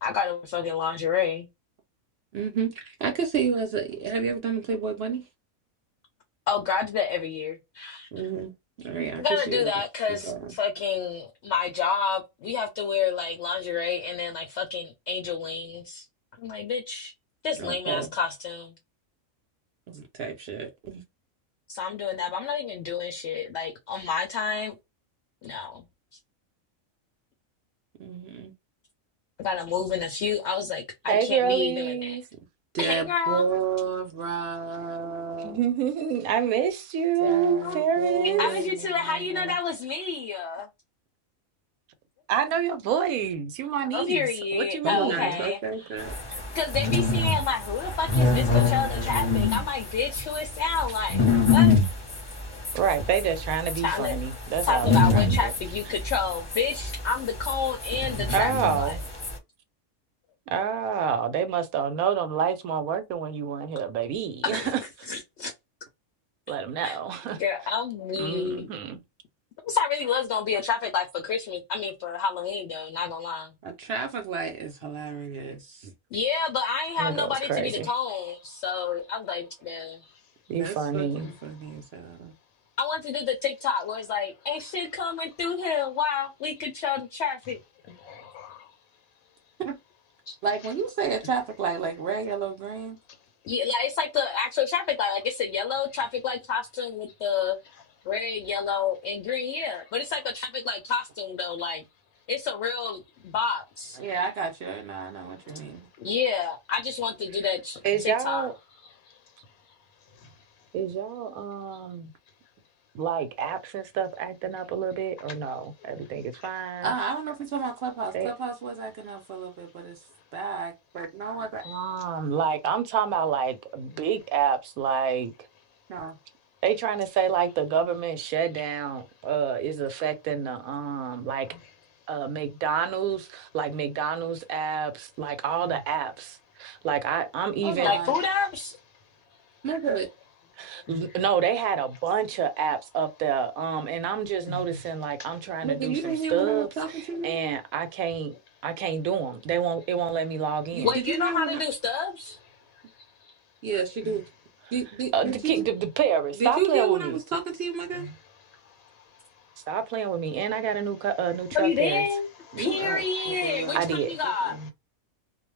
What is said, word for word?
I got him fucking lingerie. Mm-hmm. I could see you as a. Have you ever done a Playboy bunny? Oh, God, I do that every year. Mm-hmm. Oh, yeah, I gotta do that because fucking my job, we have to wear like lingerie and then like fucking angel wings. I'm like, bitch, this lame ass costume. Type shit. So I'm doing that, but I'm not even doing shit. Like on my time, no. Mm-hmm. I gotta move in a few. I was like, I hey, can't girlies. be doing this. Deborah. I missed you, Paris. I missed you too. How you know that was me? I know your voice. You my niece. Oh, period. What you mean? Okay. Because they be seeing like, who the fuck is this controlling traffic? I'm like, bitch, who it sound like? What? Right, they just trying to be Talk funny. That's talk about what traffic you control, bitch. I'm the cone and the traffic light. Oh, they must have know them lights weren't working when you weren't here, baby. Let them know. Girl, I'm weak. Mm-hmm. I really was gonna be a traffic light for Christmas. I mean, for Halloween though. Not gonna lie. A traffic light is hilarious. Yeah, but I ain't have nobody to be the cone, so I'm like, man, you funny. funny as hell. I want to do the TikTok where it's like, ain't shit coming through here. Wow, we control the traffic. Like when you say a traffic light, like red, yellow, green. Yeah, like it's like the actual traffic light. Like it's a yellow traffic light costume with the red, yellow, and green. Yeah, but it's like a traffic light costume though. Like it's a real box. Yeah, I got you. No, I know what you mean. Yeah, I just want to do that. Is TikTok. y'all? Is y'all um like apps and stuff acting up a little bit or no? Everything is fine. Uh, I don't know if you're talking about Clubhouse. They, Clubhouse was acting up for a little bit, but it's back. But no other. Um, like I'm talking about like big apps. Like no, they trying to say like the government shutdown uh is affecting the um like uh McDonald's, like McDonald's apps, like all the apps. Like I, I'm even like food apps. Nigga. No, they had a bunch of apps up there. Um, and I'm just noticing like I'm trying to do some stuff, and I can't, I can't do them. They won't, it won't let me log in. Wait, you know how to do stubs? Yeah, she do. Did, did, uh, did the, you, the, the Paris. Stop did you playing hear with when me. I was talking to you, my guy? Stop playing with me. And I got a new, uh, new truck. Oh, you did? Period. Which I did. You got?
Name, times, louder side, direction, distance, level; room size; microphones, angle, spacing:
voice 1, 0.0-1.5 6.5-8.1 9.2-16.0 16.4-17.1 17.4-18.8 21.7-24.7 25.4-25.8 29.4-32.2 32.8-33.5 37.6-37.8 38.4-40.7 43.9-45.6 46.5-51.2 51.5-51.8 53.8-54.2 54.6-59.0 64.4-64.7 65.1-65.5 66.8-67.0 67.4-68.7 69.6-73.5 76.1-80.0 82.8-87.6 90.3-90.4 93.5-97.6 98.1-101.8 102.3-104.0 106.0-108.5 137.8-138.8 150.8-152.4 161.5-162.3 162.6-164.6, left 6 dB, 65° left, 0.7 m, -29 dB
voice 2, 2.3-5.2 8.1-8.5 8.8-9.7 10.1-10.5 17.6-18.1 19.9-21.0 28.0-28.5 32.7-35.6 37.2-39.5 44.8-46.2 73.6-75.9 80.5-82.3 89.6-89.8 90.4-93.0 104.0-105.8 116.8-120.0 120.3-121.6 125.9-126.2 137.6-138.1 139.6-140.1 145.6-147.4 150.7-151.6 153.6-154.2 154.7-155.6 156.4-158.1 162.5-163.8 164.2-164.6, right 6 dB, 65° right, 0.6 m, -31 dB
voice 3, 31.1-32.2 35.4-38.5 42.3-45.4 46.3-46.4 47.3-47.4 52.7-55.5 58.3-59.0 60.5-64.8 66.5-67.4 68.2-69.0 77.0-77.9 80.5-81.3 107.8-108.5 110.7-112.1 112.9-116.9 118.1-118.3 121.6-125.3 126.6-131.5 132.1-137.9 140.6-148.3 148.6-150.9 155.1-157.2 159.7-162.0 163.7-164.2, right 8 dB, 85° right, 1.0 m, -28 dB
sound 1, 46.0-59.3, left 4 dB, 25° left, 0.8 m, -25 dB
voice 4, 88.0-88.7 121.6-121.9 140.9-141.1 144.5-144.8 154.0-154.2 157.9-158.1 162.6-162.7 163.6-163.7 164.5-164.7, left 2 dB, 90° left, 1.1 m, -40 dB
2.4 x 2.2 x 3.0 m
omnidirectional pair, 1.5 m